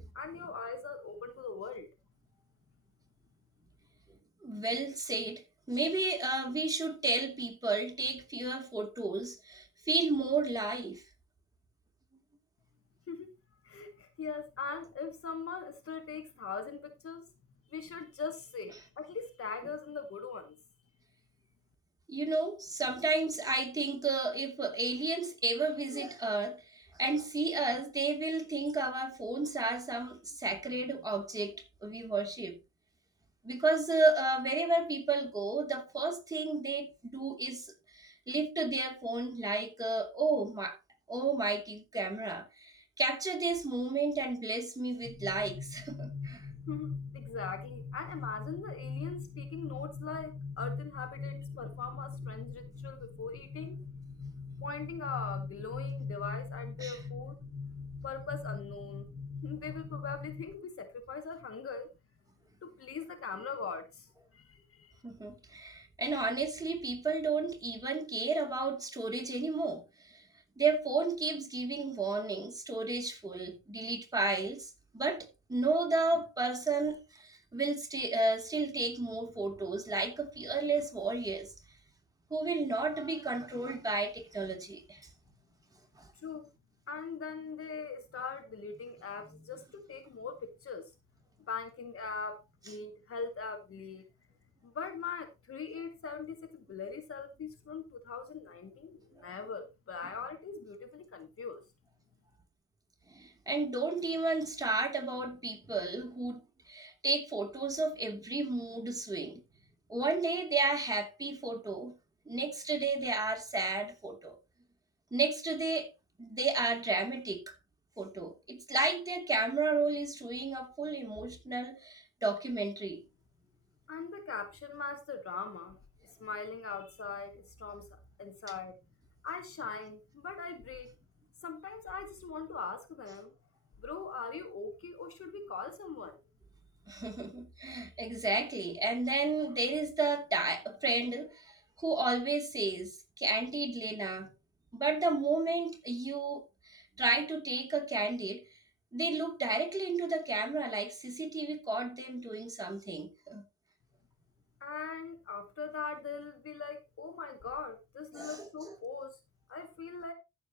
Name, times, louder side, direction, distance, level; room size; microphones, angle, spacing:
voice 1, 0.0-1.9 13.1-13.3 13.6-17.3 17.7-20.6 46.7-53.8 54.6-57.4 58.0-59.1 59.4-61.9 62.6-64.9 86.2-86.5 86.9-90.9 91.5-94.0 94.6-101.6 123.9-125.8 126.2-128.8 129.2-130.9 131.4-133.3 133.8-136.2 154.6-159.2 159.5-160.1, left 5 dB, 45° left, 1.8 m, -41 dB
voice 2, 4.4-11.0 22.1-31.6 31.8-32.6 33.4-37.7 37.9-40.8 41.1-46.5 56.8-57.0 65.0-70.2 70.6-81.5 82.3-85.1 86.0-86.1 89.3-89.4 103.1-106.4 106.7-109.4 109.9-112.0 112.3-114.4 115.1-115.9 116.2-117.5 118.0-123.0 136.9-144.3 144.7-148.4 148.9-153.4 158.1-158.7, right 3 dB, 10° right, 3.1 m, -33 dB
sound 1, 45.0-60.5, left 4 dB, 15° left, 6.0 m, -42 dB
14.5 x 7.3 x 3.0 m
cardioid pair, 90°, 30 cm